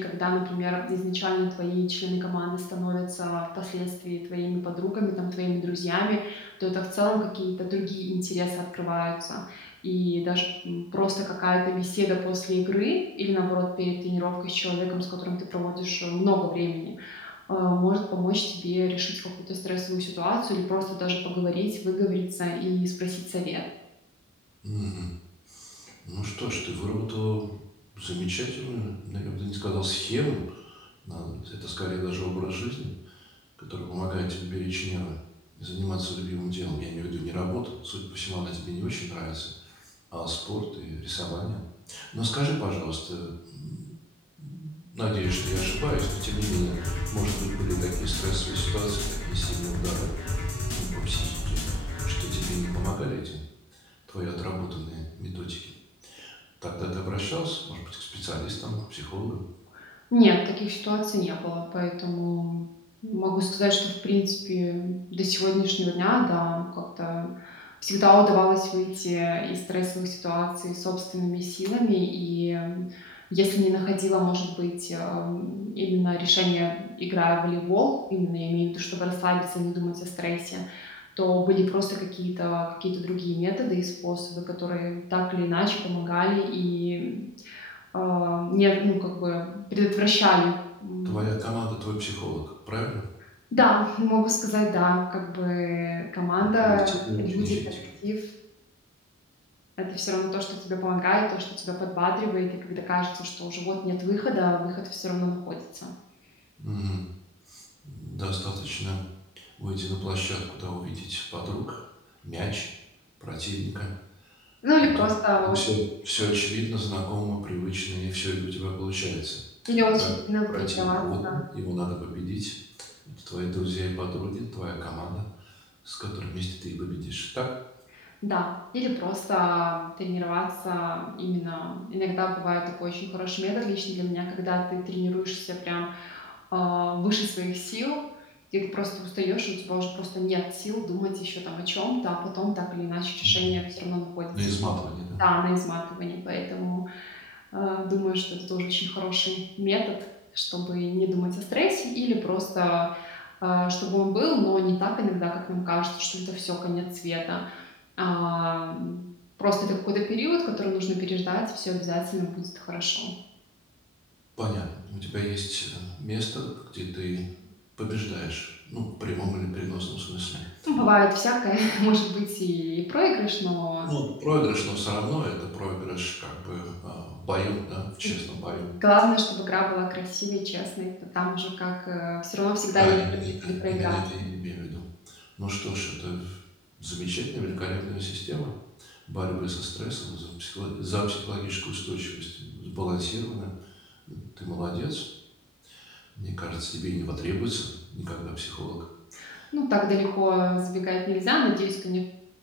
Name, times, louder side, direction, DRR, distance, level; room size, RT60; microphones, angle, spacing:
voice 1, 0.0-23.6 59.7-62.6 63.0-90.5 90.8-91.3 93.5-97.6 98.0-98.3 99.8-105.6 105.8-105.9 114.6-115.6 119.7-121.4 127.9-138.0 138.5-144.4 145.2-149.9 150.3-157.7 158.0-159.1 159.4-163.1 170.7-173.9 178.0-178.1 178.5-184.0 199.1-202.0, left 2 dB, 45° left, 1 dB, 0.4 m, -26 dB
voice 2, 24.6-25.1 25.5-27.5 28.0-35.2 35.6-39.8 40.1-41.6 41.9-43.9 44.4-50.4 50.7-53.4 53.8-55.7 56.0-59.4 91.0-93.0 96.6-96.8 97.0-97.8 106.6-107.0 107.5-107.6 107.9-109.0 109.4-111.8 112.2-112.7 113.2-113.9 114.2-114.5 115.0-115.1 115.5-115.8 116.0-119.4 119.9-120.1 120.5-122.9 123.3-127.5 143.2-143.3 144.3-145.2 164.4-167.5 167.8-170.4 173.8-178.7 182.7-186.4 186.8-188.5 188.8-195.1 195.6-199.5, equal, ahead, -6 dB, 0.9 m, -32 dB
sound 1, 45.2-52.9, left 1 dB, 70° left, 0.7 m, -30 dB
3.5 x 2.4 x 3.6 m, 0.83 s
head